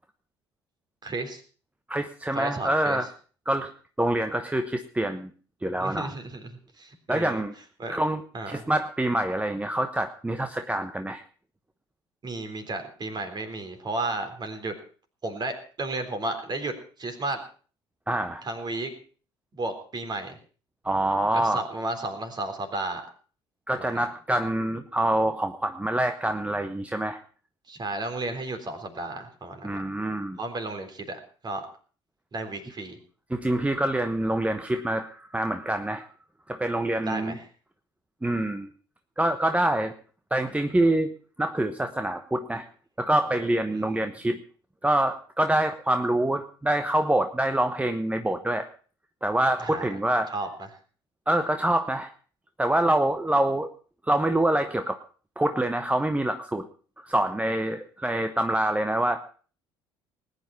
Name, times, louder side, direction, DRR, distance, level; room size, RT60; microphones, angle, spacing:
voice 1, 1.0-1.4 2.3-3.0 5.8-6.5 6.8-7.4 7.8-8.0 8.3-8.6 12.2-14.7 15.2-16.7 17.0-17.4 18.4-18.9 19.5-20.4 21.3-23.0 23.8-24.0 27.7-29.8 30.4-31.6 32.3-33.0 37.0-37.4 43.7-44.0 49.6-50.0 50.3-50.5, right 2 dB, 35° right, 6 dB, 3.8 m, -33 dB
voice 2, 1.9-3.1 3.5-3.7 4.0-5.3 5.6-6.1 7.1-7.5 7.9-11.2 18.1-18.4 20.8-21.6 23.7-27.2 29.6-30.4 33.3-36.1 36.5-37.3 38.2-38.7 39.2-39.9 40.3-41.1 41.4-42.6 43.0-44.4 44.8-48.7 49.2-50.3 51.3-52.1 52.6-53.7 54.1-55.0 55.4-56.7 57.0-59.2, right 1 dB, 10° right, 8 dB, 1.1 m, -26 dB
19.5 x 9.6 x 5.6 m, 0.41 s
hypercardioid pair, 60°, 13 cm